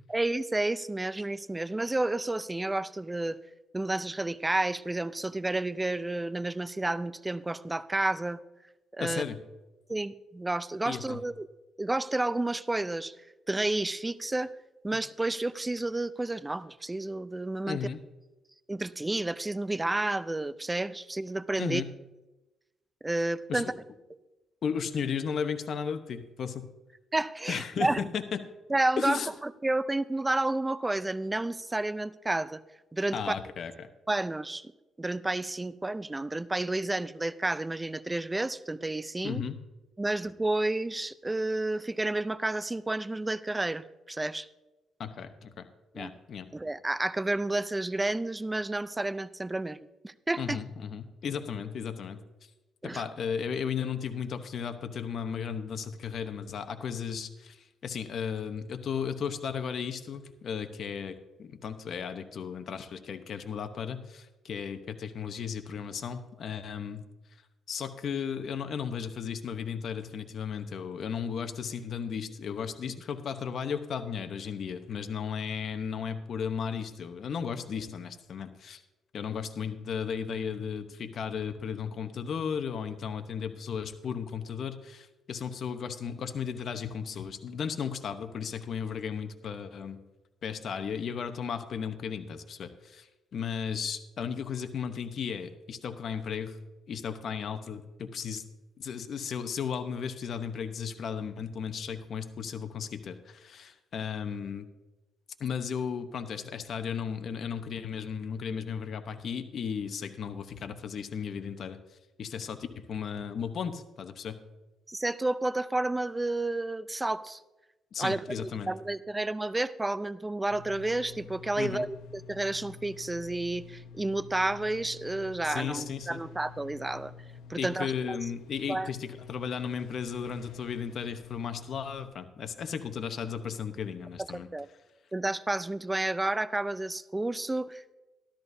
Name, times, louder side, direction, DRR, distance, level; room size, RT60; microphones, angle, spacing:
voice 1, 0.1-3.4 3.7-8.4 8.9-9.2 9.9-11.5 11.8-13.1 13.5-14.5 14.8-17.8 18.7-21.8 23.0-23.7 27.1-28.0 28.7-32.6 32.9-33.2 34.1-34.7 35.0-39.4 40.0-44.5 46.0-46.1 46.5-50.6 52.8-53.0 114.9-117.4 118.0-122.0 122.3-127.1 127.5-127.9 128.7-128.9 134.3-134.7 135.1-137.9, right 2 dB, 15° right, 14 dB, 0.5 m, -31 dB
voice 2, 9.0-9.4 10.8-11.2 17.7-18.0 21.6-21.9 23.2-23.7 24.6-26.7 27.5-28.4 29.0-29.3 33.1-33.9 39.2-39.6 45.0-45.7 45.9-46.5 50.4-52.5 52.8-67.0 67.7-78.8 79.1-90.0 90.4-96.6 96.9-98.4 98.8-104.7 105.4-111.8 112.2-114.4 117.9-118.7 121.6-121.9 125.4-126.2 127.5-134.5, left 7 dB, 60° left, 8 dB, 0.9 m, -35 dB
sound 1, 120.5-132.1, left 5 dB, 85° left, 0.8 m, -48 dB
13.0 x 13.0 x 2.7 m, 1.1 s
cardioid pair, 90°, 0 cm